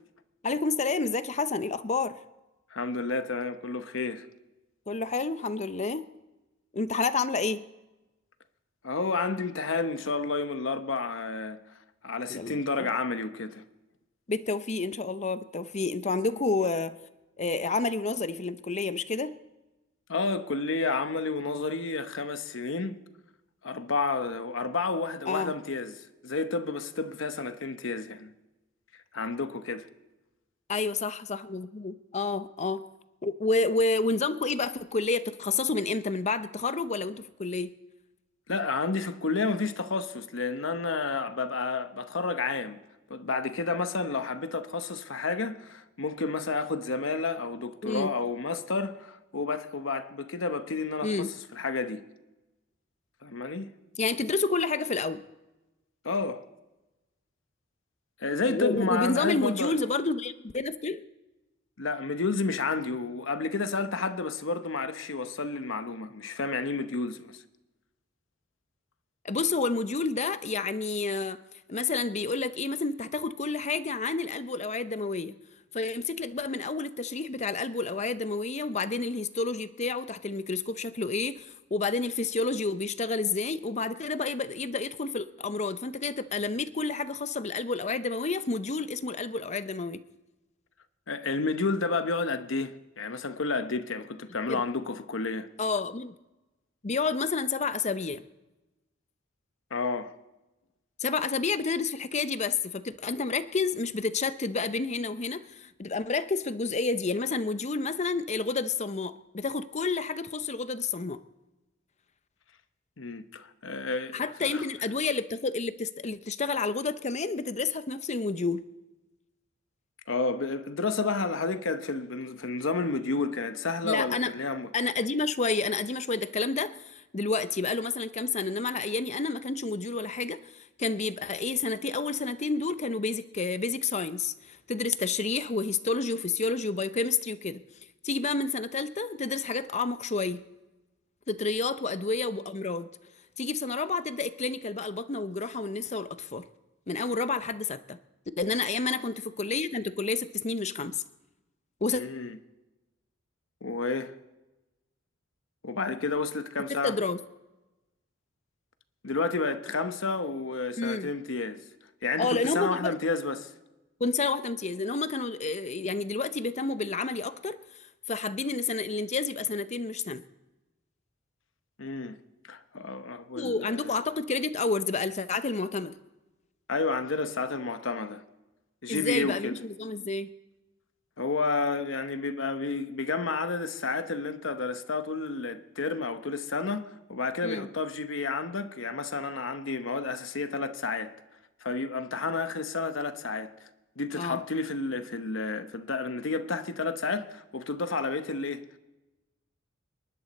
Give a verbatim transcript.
عليكم السلام، ازيك يا حسن؟ ايه الاخبار؟ الحمد لله تمام، كله بخير. كله حلو الحمد لله. الامتحانات عامله ايه؟ اهو عندي امتحان ان شاء الله يوم الاربع، آه، على يلا ستين درجة عملي وكده. بالتوفيق ان شاء الله، بالتوفيق. انتوا عندكم عملي ونظري في الكليه مش كده؟ اه كلية عملي ونظري خمس سنين. أربعة أربعة وواحدة واحدة اه امتياز زي طب، بس طب فيها سنتين امتياز يعني. عندكم كده؟ ايوه صح صح مظبوط. اه اه و و ونظامكم ايه بقى في الكليه؟ بتتخصصوا من امتى؟ من بعد التخرج ولا وانتوا في الكليه؟ لا، عندي في الكلية مفيش تخصص، لأن أنا ببقى بتخرج عام. بعد كده مثلا لو حبيت أتخصص في حاجة، ممكن مثلا آخد زمالة أو دكتوراه امم أو ماستر. وبعد وبعد كده ببتدي إن أنا أتخصص في امم الحاجة دي. فاهماني؟ يعني بتدرسوا كل حاجه في الاول؟ اه. زي و- طب و- ما وبنظام بحيث الموديولز برضه. برضو زي عندنا في كده؟ لا، مديولز مش عندي، وقبل كده سألت حد بس برضه ما عرفش يوصل لي المعلومة، مش فاهم يعني ايه مديولز مثلا. بص، هو الموديول ده يعني آه، مثلا بيقول لك ايه، مثلا انت هتاخد كل حاجه عن القلب والاوعيه الدمويه، فيمسك لك بقى من اول التشريح بتاع القلب والاوعيه الدمويه، وبعدين الهيستولوجي بتاعه تحت الميكروسكوب شكله ايه، وبعدين الفسيولوجي وبيشتغل ازاي، وبعد كده بقى يبقى- يبدا يدخل في الامراض. فانت كده تبقى لميت كل حاجه خاصه بالقلب والاوعيه الدمويه في موديول اسمه القلب والاوعيه الدمويه. المديول ده بقى بيقعد قد ايه؟ يعني مثلا كل قد ايه بتعمل كنت بتعمله عندكم في الكلية؟ اه بيقعد مثلا سبع اسابيع. اه. سبع اسابيع بتدرس في الحكايه دي بس، فبتبقى انت مركز، مش بتتشتت بقى بين هنا وهنا، بتبقى مركز في الجزئيه دي. يعني مثلا موديول مثلا الغدد الصماء بتاخد كل حاجه تخص الغدد الصماء. امم. آه، حتى يمكن الادويه اللي بتاخد اللي, بتست... اللي بتشتغل على الغدد كمان بتدرسها في نفس الموديول. اه، ب- الدراسة بقى على حضرتك كانت في ال- في نظام المديول كانت سهلة لا ولا كان انا ليها م... انا قديمه شويه، انا قديمه شويه، ده الكلام ده دلوقتي بقى له مثلا كام سنه، انما على ايامي انا ما كانش موديول ولا حاجه. كان بيبقى ايه، سنتين، اول سنتين دول كانوا بيزك بيزك ساينس، تدرس تشريح وهيستولوجي وفسيولوجي وبايوكيمستري وكده. تيجي بقى من سنه ثالثه تدرس حاجات اعمق شويه، فطريات وادويه وامراض. تيجي في سنه رابعه تبدا الكلينيكال بقى، البطنه والجراحه والنساء والاطفال، من اول رابعه لحد سته. لان انا ايام ما انا كنت في الكليه كانت الكليه ست سنين مش خمسه. مم. وايه؟ وبعد كده وصلت كام وستة سنة؟ دراسه. دلوقتي بقت خمسة وسنتين امم امتياز. يعني انت اه كنت لان هم سنة واحدة دلوقتي امتياز بس؟ كنت سنه واحده امتياز، لان هم كانوا آه، يعني دلوقتي بيهتموا بالعملي اكتر، فحابين ان سنه الامتياز يبقى سنتين مش سنه. امم. وال... عندكم اعتقد كريدت اورز بقى، الساعات المعتمده. ايوه، عندنا الساعات المعتمدة، جي بي اي ازاي بقى وكده. بيمشي النظام ازاي؟ هو يعني بيبقى بي- بيجمع عدد الساعات اللي انت درستها طول الترم او طول السنة، وبعد كده بيحطها امم في جي بي اي عندك. يعني مثلا انا عندي مواد اساسية ثلاث ساعات، فبيبقى امتحانها اخر السنة ثلاث ساعات. دي بتتحط اه لي في ال في ال في الد- النتيجة بتاعتي ثلاث ساعات، وبتضاف على بقية الايه،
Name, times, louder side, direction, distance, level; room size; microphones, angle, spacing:
voice 1, 0.4-2.2 4.9-6.1 6.7-7.6 12.3-12.5 12.8-12.9 14.3-17.0 17.4-19.3 25.3-25.5 30.7-32.8 33.2-37.7 47.8-48.1 51.0-51.3 54.0-55.2 58.5-61.0 69.2-71.4 71.7-75.3 75.7-90.0 94.5-94.6 95.6-96.1 96.8-98.2 101.0-111.2 114.1-118.6 123.8-124.3 124.7-137.6 138.0-140.4 141.3-142.9 143.4-146.4 146.9-148.0 148.4-151.0 151.8-152.0 156.7-157.2 160.8-161.1 162.2-163.0 164.0-167.6 168.1-170.2 173.4-175.9 178.9-180.3 187.4-187.7 194.2-194.4, left 4 dB, 35° left, 0.6 m, -30 dB
voice 2, 2.7-4.3 8.8-11.6 12.0-13.6 20.1-23.0 23.6-28.3 29.1-29.9 38.5-42.8 43.1-52.0 53.2-53.7 56.0-56.4 58.2-59.8 61.8-67.4 91.1-95.5 99.7-100.1 113.0-114.6 120.1-124.7 148.9-149.0 151.9-152.4 153.6-154.1 155.6-157.0 159.0-161.6 162.0-163.5 171.8-172.2 172.5-174.0 176.7-178.2 178.8-179.6 181.2-191.1 191.6-193.5 194.0-198.8, left 4 dB, 70° left, 0.9 m, -30 dB
27.0 x 11.5 x 4.1 m
head